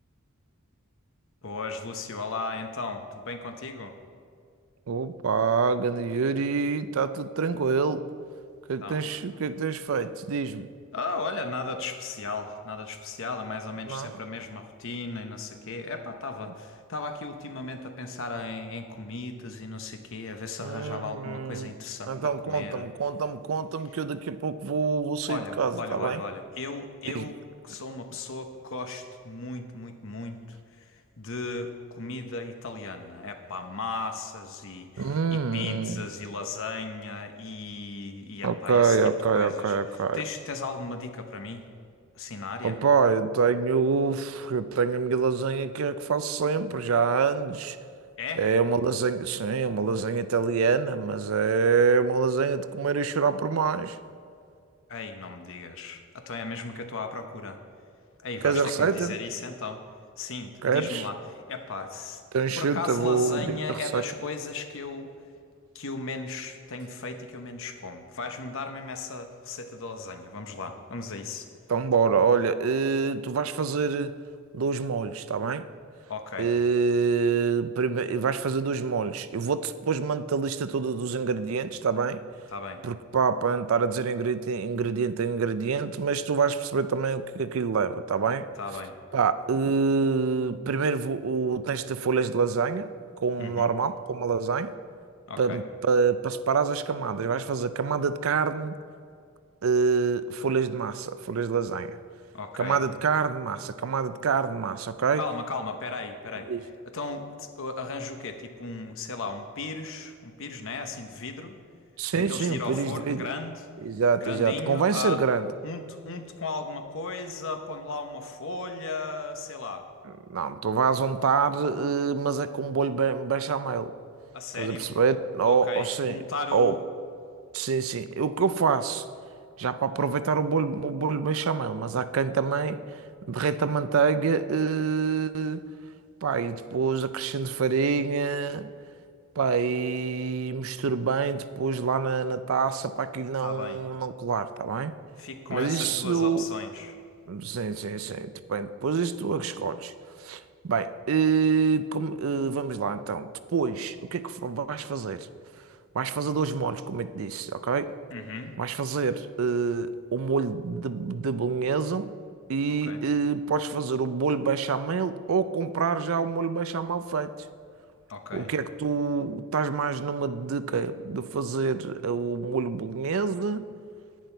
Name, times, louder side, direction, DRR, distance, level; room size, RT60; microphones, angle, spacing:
voice 1, 1.4-3.9 8.8-9.0 10.9-22.8 25.3-39.0 39.3-39.8 40.1-41.6 42.2-42.8 48.2-48.4 54.9-57.6 58.2-59.8 60.2-62.2 62.6-65.1 65.7-71.5 76.1-76.5 82.5-82.8 88.6-89.0 93.4-93.7 95.3-95.6 102.3-102.9 105.1-106.5 106.9-111.6 112.2-113.5 114.2-115.2 115.6-119.8 124.3-124.9 125.5-126.8 143.4-143.8 145.2-146.9 158.1-158.6 162.9-163.0 168.1-168.5, left 3 dB, 65° left, 6 dB, 1.0 m, -36 dB
voice 2, 4.9-8.0 8.7-10.7 13.9-14.2 20.6-21.7 22.1-26.2 27.1-27.3 35.0-36.1 38.4-40.2 42.6-47.8 48.4-54.0 58.4-59.2 60.6-61.1 62.3-64.0 71.7-74.2 74.5-75.6 76.4-82.2 82.8-88.5 89.1-94.7 95.4-98.8 99.6-102.0 102.6-105.2 106.5-106.6 112.0-113.3 113.8-115.5 120.3-123.9 124.6-126.2 126.5-126.7 127.5-129.1 129.6-135.6 136.2-138.7 139.4-144.9 145.5-146.4 147.3-149.9 150.2-155.3 155.9-157.9 158.6-162.1 162.5-167.3 168.3-173.7, right 5 dB, 70° right, 13 dB, 0.5 m, -26 dB
10.5 x 9.9 x 4.5 m, 2.3 s
head